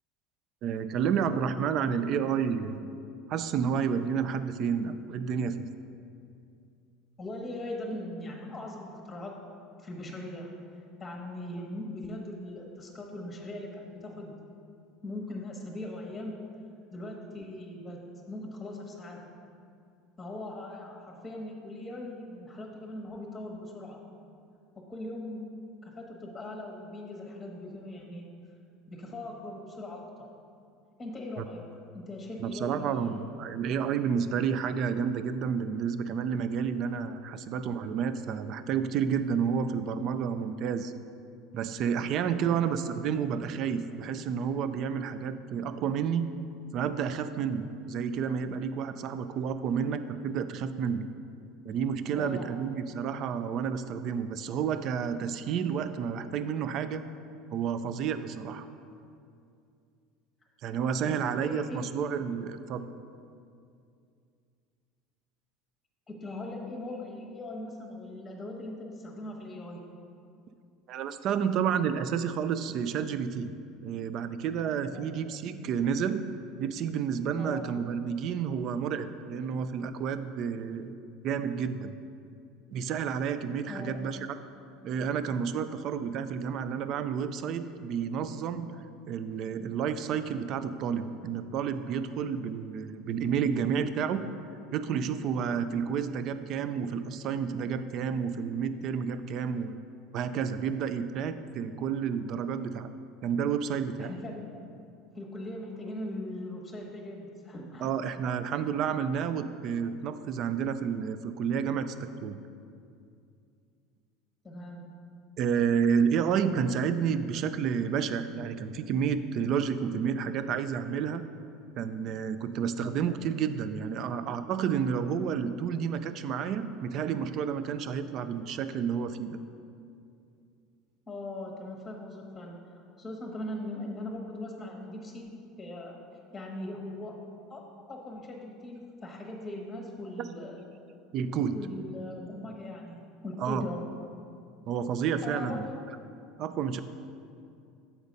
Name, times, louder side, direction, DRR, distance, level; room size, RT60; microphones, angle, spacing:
voice 1, 0.6-2.9 3.3-5.7 31.4-31.5 32.4-40.9 41.5-46.3 46.7-51.1 51.7-57.1 57.5-58.7 60.6-62.9 70.9-73.5 73.8-76.2 76.6-81.0 81.2-82.0 82.7-84.2 84.8-88.7 89.1-94.2 94.7-99.8 100.1-102.9 103.2-104.1 107.8-112.4 115.4-121.2 121.8-129.4 140.2-140.3 141.1-141.6 143.4-143.6 144.7-145.7 146.4-146.8, right 7 dB, 55° right, 11 dB, 0.4 m, -30 dB
voice 2, 7.2-9.4 9.8-10.5 11.0-14.4 15.0-16.4 16.9-18.0 18.3-19.2 20.2-24.0 24.8-25.5 25.8-28.3 28.9-30.3 31.0-31.7 31.9-33.2 42.3-42.7 52.1-52.5 61.0-61.8 66.1-69.8 74.8-75.1 77.4-77.6 83.7-84.0 104.0-104.5 105.1-107.9 114.4-114.8 131.1-132.6 133.0-136.0 136.3-137.2 137.5-140.6 141.5-143.8 145.2-145.8, left 1 dB, 20° left, 0 dB, 1.0 m, -40 dB
7.1 x 4.1 x 5.1 m, 2.5 s
supercardioid pair, 110°, 0 cm